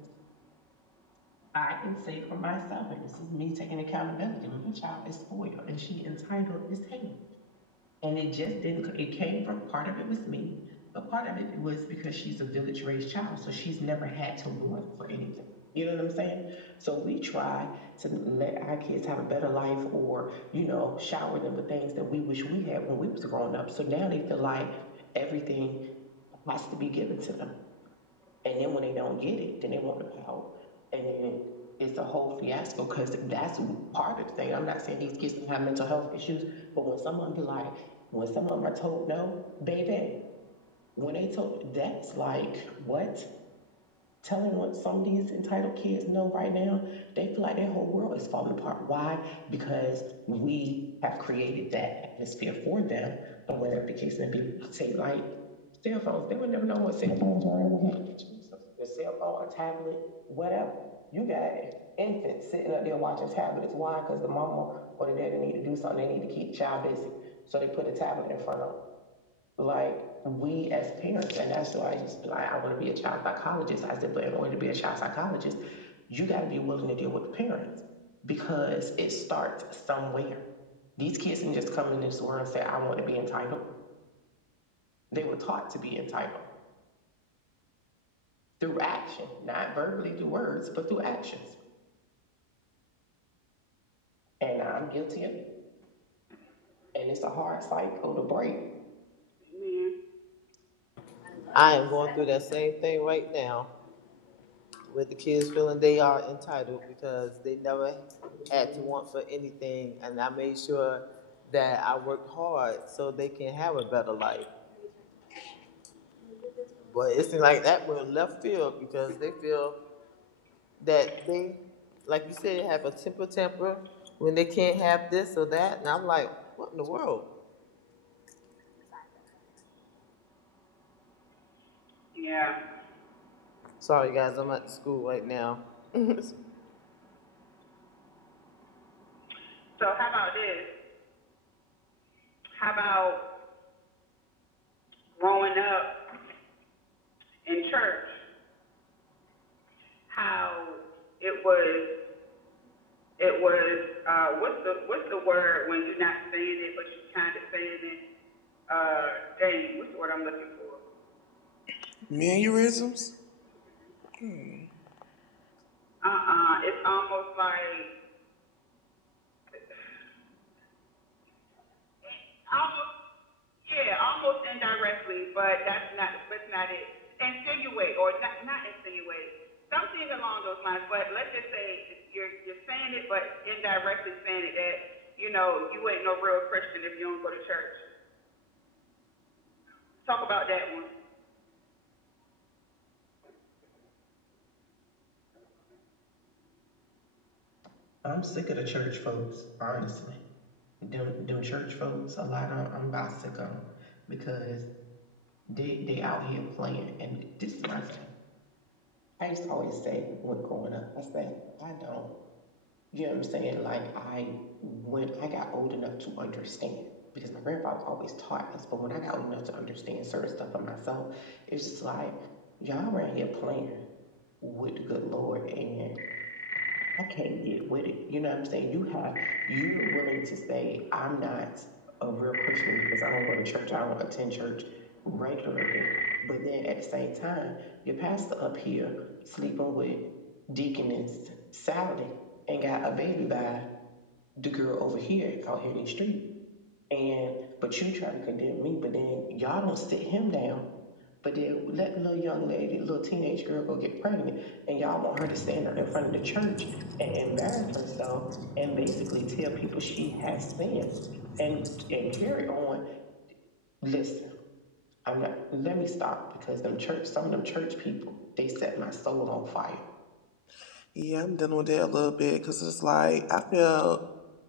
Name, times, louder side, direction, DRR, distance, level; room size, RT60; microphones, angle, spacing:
voice 1, 1.5-7.2 8.0-10.5 10.9-15.5 15.7-24.8 25.1-25.9 26.5-27.5 28.4-30.5 30.9-31.5 31.8-40.2 41.0-43.3 44.2-55.3 55.8-58.4 58.8-60.0 60.3-60.7 61.1-67.1 67.5-68.8 69.6-77.7 78.2-80.4 81.0-83.6 85.1-86.3 88.6-91.4 94.4-95.6 96.9-98.6 198.0-200.2 200.8-204.7 205.5-208.1 209.2-212.1 212.9-216.9 217.1-222.2 222.6-223.8 224.4-226.0 227.2-229.2 229.5-231.5 232.0-235.9 236.2-240.1 240.5-242.1 242.5-243.7 244.4-246.2 246.9-250.6 251.2-258.2 258.6-261.0 261.4-261.6 261.9-263.0 263.8-264.3 265.0-269.8, left 1 dB, 20° left, 3 dB, 2.1 m, -32 dB
voice 2, 99.5-99.9 132.1-132.8 139.3-140.6 142.5-143.2 145.2-146.4 147.5-148.2 150.1-150.8 151.2-151.8 153.2-158.0 158.7-160.8 166.0-167.9 169.7-170.1 172.0-172.2 172.5-172.9 173.7-176.9 177.2-179.3 179.7-181.8 182.1-184.8 185.2-187.7 190.1-190.8 226.1-227.0 229.2-230.0 232.3-233.4 235.6-236.2 255.2-255.3 256.5-258.9 260.2-260.5 261.3-261.4, equal, ahead, 3 dB, 1.9 m, -30 dB
voice 3, 101.0-103.7 104.7-111.0 111.5-114.5 114.7-114.9 115.3-115.6 116.2-119.7 120.8-121.6 122.1-123.8 124.2-126.3 126.6-127.2 128.9-129.0 133.8-135.6 135.9-136.3, left 8 dB, 50° left, 14 dB, 0.5 m, -28 dB
voice 4, 161.7-163.1 164.2-164.7 270.5-274.0, left 9 dB, 70° left, 15 dB, 1.1 m, -27 dB
15.0 x 12.0 x 7.2 m, 1.2 s
omnidirectional pair, 1.4 m